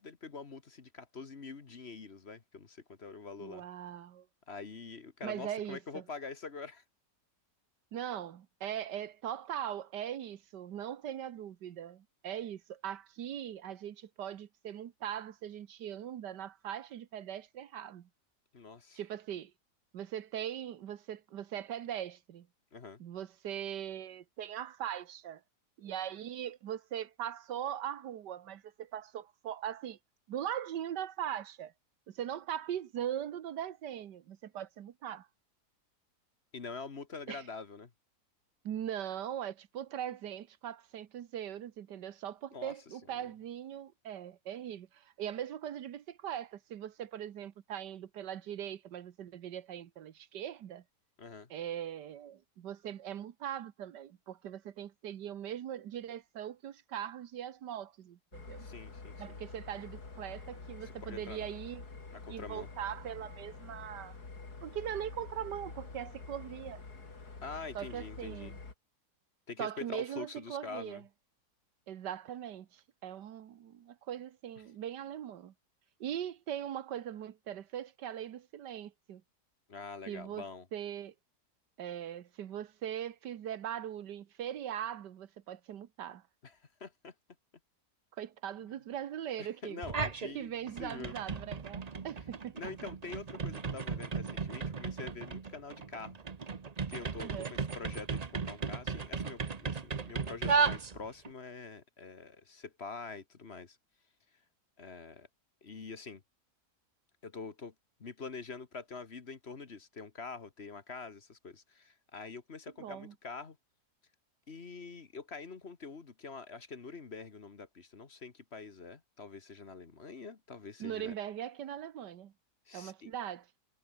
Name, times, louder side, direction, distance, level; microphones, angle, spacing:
voice 1, 0.0-3.6 4.5-6.8 18.5-19.0 22.7-23.0 36.5-37.9 42.5-43.0 51.2-51.5 58.6-59.4 60.8-61.5 62.1-62.7 67.4-68.5 69.5-71.0 79.7-80.7 86.4-87.1 89.4-91.1 92.5-96.2 96.9-103.8 104.8-105.3 105.6-106.2 107.2-107.7 108.0-113.6 114.5-121.1 122.7-123.1, left 4 dB, 40° left, 1.6 m, -45 dB
voice 2, 3.4-4.3 5.2-6.0 7.9-18.1 18.9-19.5 19.9-22.5 23.0-25.4 25.8-30.0 30.3-31.7 32.1-35.3 37.3-37.4 38.6-50.8 51.5-58.7 59.2-61.9 62.3-64.2 64.6-66.8 67.7-68.6 69.6-71.0 71.9-75.5 76.0-79.2 80.1-80.4 80.7-81.1 81.8-86.2 88.2-89.8 90.3-92.6 97.2-97.5 112.8-113.1 120.8-122.3 122.7-123.5, right 10 dB, 90° right, 1.7 m, -40 dB
sound 1, 58.3-68.7, left 4 dB, 65° left, 4.0 m, -47 dB
sound 2, 89.8-90.3 90.7-101.3, right 5 dB, 30° right, 0.8 m, -35 dB
omnidirectional pair, 1.8 m